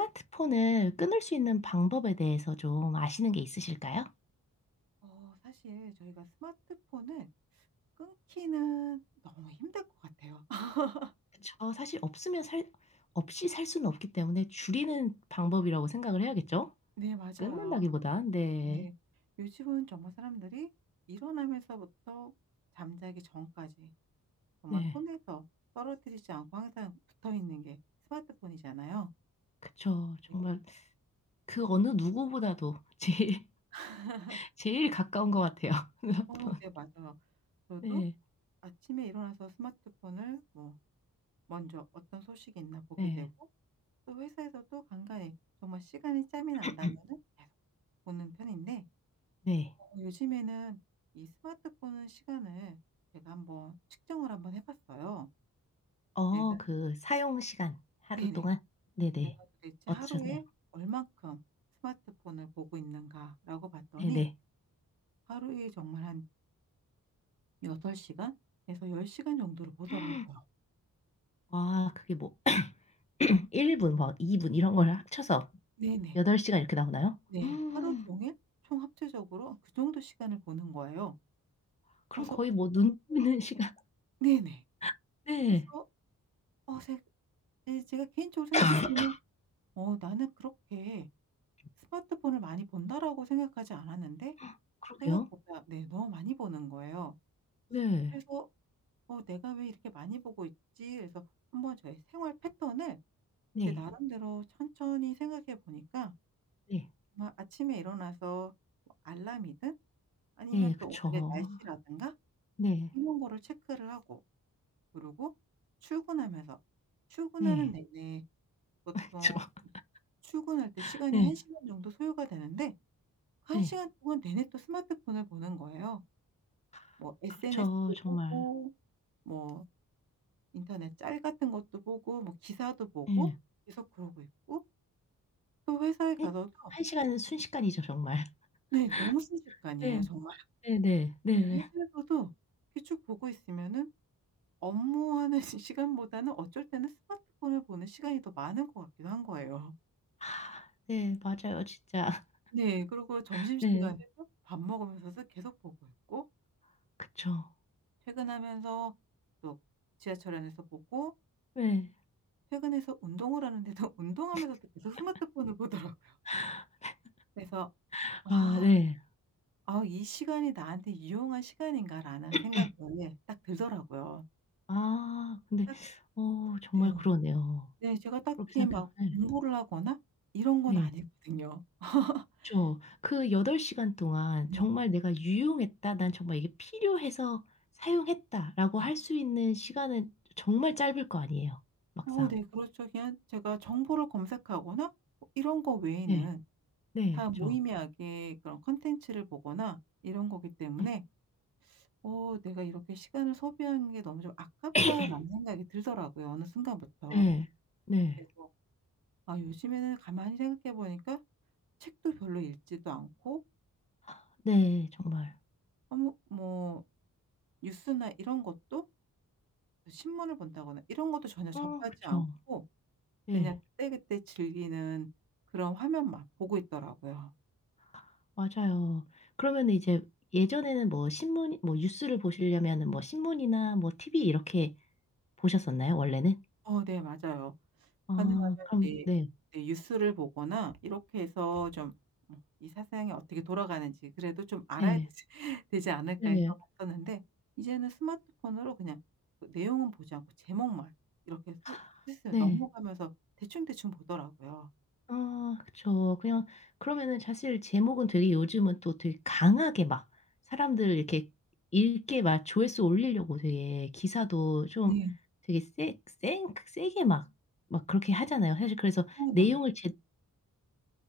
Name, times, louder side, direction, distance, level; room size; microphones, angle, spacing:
voice 1, 0.0-4.1 11.6-12.7 13.2-16.7 17.4-18.9 24.7-25.0 29.8-30.6 31.5-33.4 34.3-36.6 37.8-38.1 43.0-43.3 46.6-46.9 49.5-49.7 56.2-57.8 58.1-58.6 59.0-59.3 59.9-60.4 64.0-64.3 69.9-70.3 71.5-72.7 73.2-75.5 76.2-77.2 77.4-78.1 82.1-83.7 84.8-84.9 85.3-85.7 88.5-89.1 94.4-94.5 94.8-95.3 97.7-98.1 103.5-103.8 106.7-106.8 110.5-111.6 112.6-112.9 117.4-117.7 118.9-119.5 120.8-121.3 123.5-123.7 127.6-128.4 133.1-133.3 136.2-136.3 136.7-138.3 138.9-139.1 139.8-140.1 140.6-141.7 150.2-152.2 153.3-153.9 157.2-157.5 161.6-161.9 164.3-164.4 166.3-166.9 167.9-169.0 172.3-172.7 174.7-177.7 178.6-178.7 179.0-179.1 180.7-180.9 182.5-187.4 187.8-190.1 190.4-191.6 192.2-192.3 196.1-196.3 196.9-197.5 200.8-200.9 204.7-205.1 207.1-207.5 207.9-208.2 214.1-214.2 214.5-215.3 221.5-221.8 222.1-222.3 223.3-223.5 228.4-229.0 229.4-230.0 230.3-234.7 235.4-236.4 238.1-239.3 244.8-245.1 246.2-246.5 251.7-251.9 252.3-252.6 255.1-260.0 260.5-261.2 261.7-265.0 265.5-266.0 266.2-267.2 267.7-269.9, left 3 dB, 20° left, 0.4 m, -30 dB
voice 2, 5.0-6.5 6.9-7.3 8.0-9.0 9.4-9.8 10.2-11.1 17.0-17.9 18.6-18.9 19.4-20.7 21.1-22.3 22.8-23.9 24.6-25.4 25.8-26.9 27.2-27.8 28.1-29.1 30.4-30.6 31.7-31.8 33.7-34.4 36.3-37.1 37.7-38.0 38.9-39.7 40.0-40.8 41.5-41.8 42.1-42.8 43.2-43.3 44.1-45.3 45.6-47.0 48.1-48.8 49.8-50.8 51.1-51.5 51.8-52.8 53.2-53.8 54.1-54.6 54.9-55.3 56.3-56.4 58.1-58.5 59.2-59.3 59.6-60.4 60.7-61.4 61.8-61.9 62.2-64.2 65.3-66.2 67.6-68.3 68.7-70.4 75.8-76.2 77.3-78.3 78.7-81.1 82.2-82.3 84.2-84.6 85.7-85.8 86.7-87.0 87.7-88.6 88.9-89.1 89.8-91.1 91.9-94.3 95.0-95.2 95.5-97.1 98.1-98.5 99.1-100.5 100.8-101.1 101.5-102.3 102.6-103.0 103.7-106.1 107.2-108.5 109.1-109.7 110.4-112.1 112.9-113.4 113.7-114.2 114.9-115.3 115.8-116.6 117.2-118.2 119.1-119.4 120.2-122.7 123.5-124.8 125.1-126.0 127.0-127.7 128.1-128.7 129.3-129.6 130.5-133.3 134.0-134.6 135.7-136.7 138.7-140.4 141.3-142.3 142.9-143.9 144.6-146.9 147.4-149.7 152.5-154.0 154.5-156.2 158.1-158.9 159.4-159.5 160.0-161.1 162.5-164.6 164.8-165.9 167.4-167.7 168.3-168.7 169.7-173.1 173.5-174.2 176.7-177.0 177.8-178.9 179.1-180.0 180.3-182.5 184.5-184.6 188.8-188.9 192.1-194.9 195.4-196.4 197.1-199.8 200.0-201.0 202.0-207.3 208.4-208.5 209.3-211.2 211.8-213.4 215.9-216.8 217.6-218.8 219.9-222.6 223.3-225.1 225.5-227.3 236.7-237.5 238.2-239.1 239.5-241.9 242.3-245.0 245.3-246.4 246.8-247.2 247.6-248.2 248.4-249.0 249.5-250.9 251.3-251.8 252.1-253.1 253.5-254.7 264.8-265.1 269.2-269.5, right 8 dB, 80° right, 0.6 m, -37 dB
3.1 x 2.0 x 2.9 m
cardioid pair, 65°, 36 cm